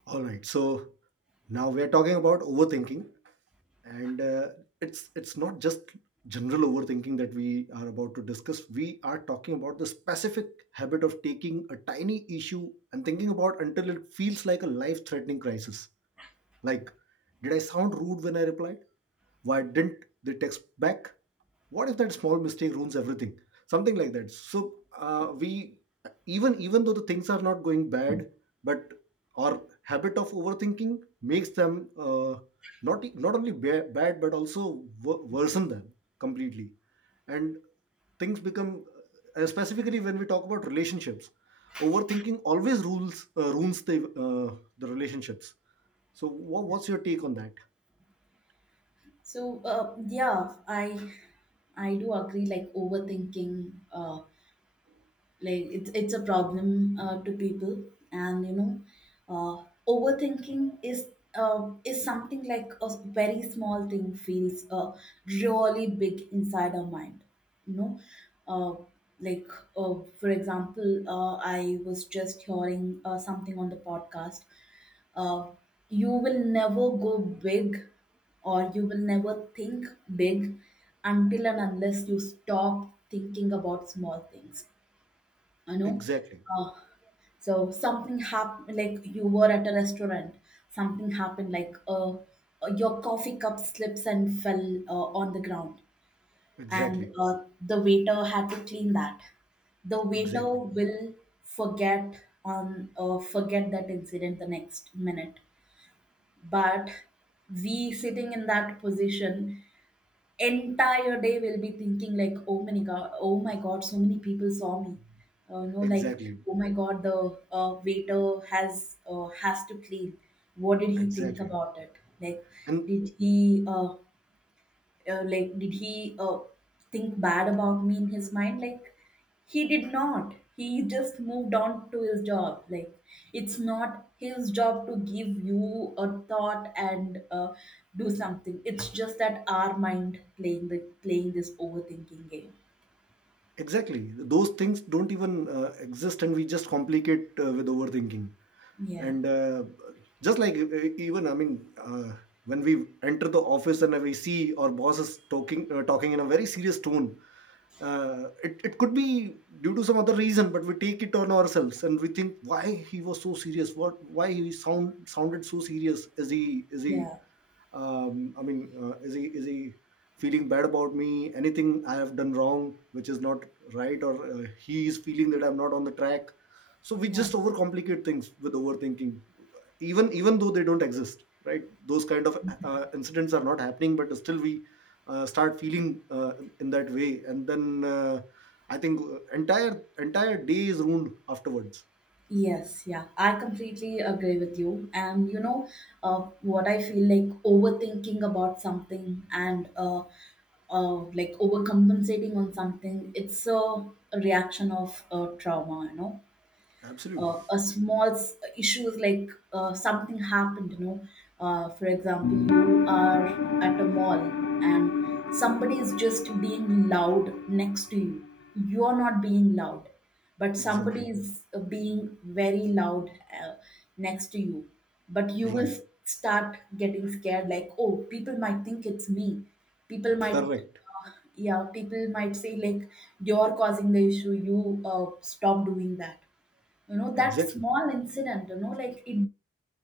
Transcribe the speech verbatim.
All right. So now we are talking about overthinking, and uh, it's it's not just general overthinking that we are about to discuss. We are talking about the specific habit of taking a tiny issue and thinking about until it feels like a life-threatening crisis. Like, did I sound rude when I replied? Why didn't they text back? What if that small mistake ruins everything? Something like that. So uh, we even even though the things are not going bad, but our habit of overthinking makes them uh, not e- not only ba- bad but also wo- worsen them completely. And things become uh, specifically when we talk about relationships, overthinking always rules uh, ruins the uh, the relationships. So wha- what's your take on that? So uh, yeah, I I do agree. Like overthinking, uh, like it's it's a problem uh, to people, and you know, uh, overthinking is uh, is something like a very small thing feels uh, really big inside our mind. You know, uh, like uh, for example, uh, I was just hearing uh, something on the podcast. uh, you will never go big or you will never think big until and unless you stop thinking about small things. You know, Exactly. uh, so something happened, like you were at a restaurant, something happened, like uh, your coffee cup slips and fell uh, on the ground, and Exactly. uh, the waiter had to clean that. The waiter Exactly. will forget on uh, forget that incident the next minute, but we sitting in that position entire day will be thinking like, oh my god, oh my god, so many people saw me, uh, you know, like, Exactly. oh my god, the uh, waiter has uh, has to clean. What did he think Exactly. about it? Like, And did he uh, uh, like did he uh, think bad about me in his mind? Like, he did not. He just moved on to his job. Like, it's not his job to give you a thought and uh, do something. It's just that our mind playing the playing this overthinking game. exactly, those things don't even uh, exist, and we just complicate uh, with overthinking. Yeah. And uh, just like uh, even, I mean, uh, when we enter the office and we see our bosses talking uh, talking in a very serious tone, uh, it, it could be due to some other reason, but we take it on ourselves and we think why he was so serious, what why he sound sounded so serious. Is he is he Yeah. um, I mean, uh, is he is he feeling bad about me? Anything I have done wrong, which is not right, or uh, he is feeling that I'm not on the track? So we Yeah. just overcomplicate things with overthinking, even even though they don't exist. Right? Those kind of uh, incidents are not happening, but still we uh, start feeling uh, in that way, and then uh, I think uh, entire entire day is ruined afterwards. Yes, yeah, I completely agree with you. And you know, uh, what I feel like overthinking about something and uh, uh, like overcompensating on something, it's a, a reaction of uh, trauma, you know. Uh, Absolutely. a small s- issues like uh, something happened, you know. Uh, for example, you are at a mall and somebody is just being loud next to you. You are not being loud, but somebody Exactly. is uh, being very loud uh, next to you. But you will Right. s- start getting scared, like, oh, people might think it's me. People might Correct. yeah, people might say like, you're causing the issue, you uh, stop doing that. You know, that Exactly. small incident, you know, like it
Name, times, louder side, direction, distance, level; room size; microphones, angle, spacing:
voice 1, 0.1-0.9 1.5-3.1 3.9-4.5 4.8-5.8 6.3-10.5 10.7-15.9 16.6-16.8 17.4-18.8 19.4-20.0 20.2-21.1 21.7-23.3 23.7-25.7 26.3-28.2 28.6-28.8 29.4-32.4 32.8-35.9 36.2-36.7 37.3-37.6 38.2-38.8 39.3-41.2 41.8-45.4 46.2-47.5 85.8-86.2 96.6-97.1 100.3-100.4 115.8-116.4 121.2-121.3 122.7-122.9 143.6-148.3 149.0-149.9 150.2-152.2 152.5-157.2 157.8-167.1 167.7-169.7 170.2-176.2 176.8-179.2 179.8-181.1 181.4-184.6 185.1-188.2 188.7-191.7 206.8-207.3 220.8-220.9 225.4-225.7 230.3-230.6 237.3-237.5, right 4 dB, 65° right, 0.5 m, -28 dB
voice 2, 41.7-42.2 49.3-51.3 51.8-54.3 55.4-58.8 59.3-67.2 67.7-68.9 69.2-74.4 74.8-74.9 75.2-75.6 75.9-77.9 78.4-80.6 81.0-84.5 85.7-86.1 86.5-86.9 87.4-90.4 90.7-92.2 92.6-95.8 96.7-99.3 99.8-101.2 101.6-105.4 106.4-107.0 107.5-109.6 110.4-115.0 115.5-116.1 116.5-120.1 120.6-121.9 122.2-124.0 125.1-126.5 126.9-128.9 129.5-142.5 148.8-149.2 166.9-167.2 177.1-177.3 192.3-200.3 200.7-206.2 207.2-214.3 214.6-215.0 215.3-218.2 218.5-219.8 220.4-224.7 225.1-229.4 229.9-230.5 230.9-236.2 236.9-239.3, right 1 dB, 5° right, 0.4 m, -29 dB
sound 1, 212.2-217.7 218.0-218.1, left 6 dB, 70° left, 0.3 m, -27 dB
3.8 x 3.1 x 3.4 m
head